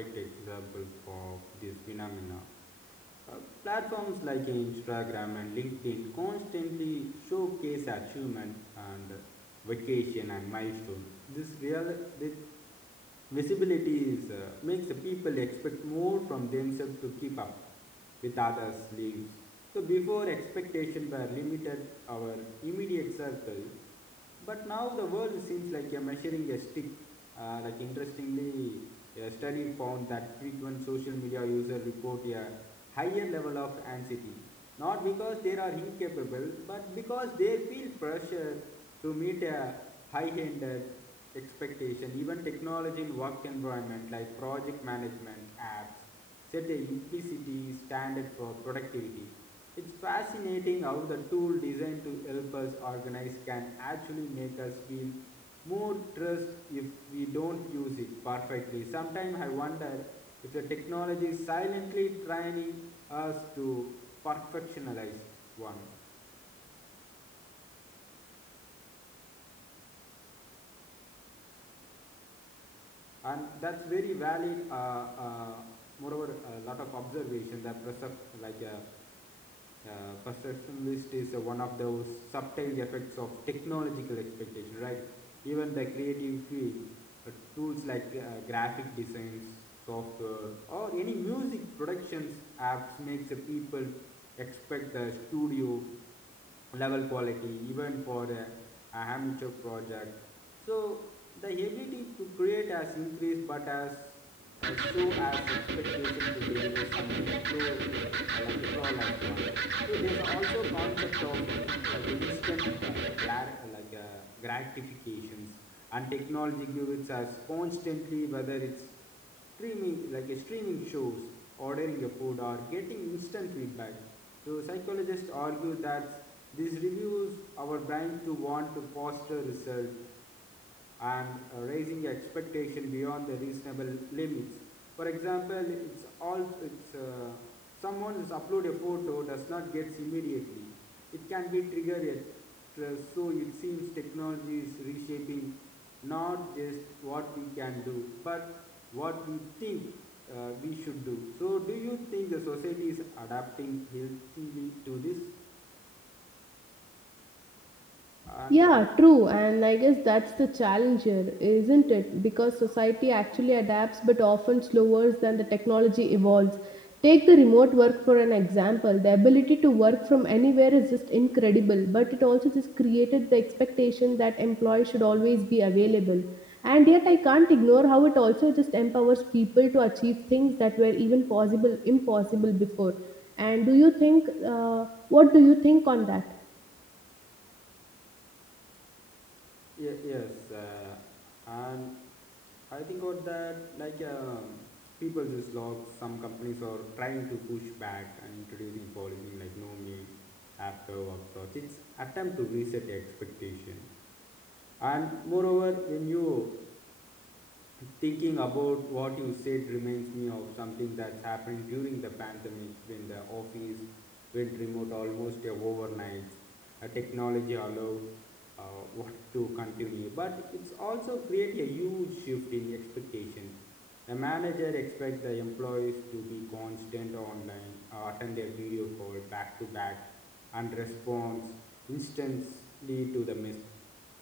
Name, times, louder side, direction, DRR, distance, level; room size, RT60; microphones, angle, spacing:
voice 1, 0.0-2.4 3.3-9.2 9.6-12.4 13.3-17.5 18.2-19.3 19.7-23.7 24.4-26.9 27.3-28.8 29.1-32.5 32.9-34.4 34.8-38.6 39.0-39.8 40.1-40.9 41.3-45.9 46.5-49.3 49.8-55.2 55.6-60.1 60.4-62.8 63.1-63.9 64.2-65.2 65.6-65.9 73.2-75.7 76.0-78.9 79.8-85.1 85.4-86.9 87.2-89.6 89.9-94.0 94.4-95.9 96.7-98.5 98.9-100.1 100.7-101.0 101.3-104.1 104.6-107.9 108.3-109.5 109.9-115.5 115.9-118.9 119.6-121.3 121.6-124.0 124.5-126.2 126.5-130.0 131.0-134.6 135.0-137.4 137.8-140.7 141.1-142.2 142.7-145.6 146.0-148.5 148.9-149.9 150.3-155.3 158.3-158.6 189.8-191.0 191.5-192.0 192.7-194.6 195.0-200.1 200.6-203.8 204.8-206.5 207.8-213.8 214.3-216.3 216.8-218.1 218.6-223.5 224.1-230.0 230.5-231.5 231.9-233.6, equal, 15° left, 5 dB, 4.4 m, -36 dB
Electric guitar, 104.6-113.4, right 3 dB, 60° right, 3.0 m, -33 dB
voice 2, 158.5-176.2 176.6-182.9 183.4-186.2, right 1 dB, 25° right, 8 dB, 1.1 m, -22 dB
27.5 x 27.0 x 7.5 m, 0.80 s
head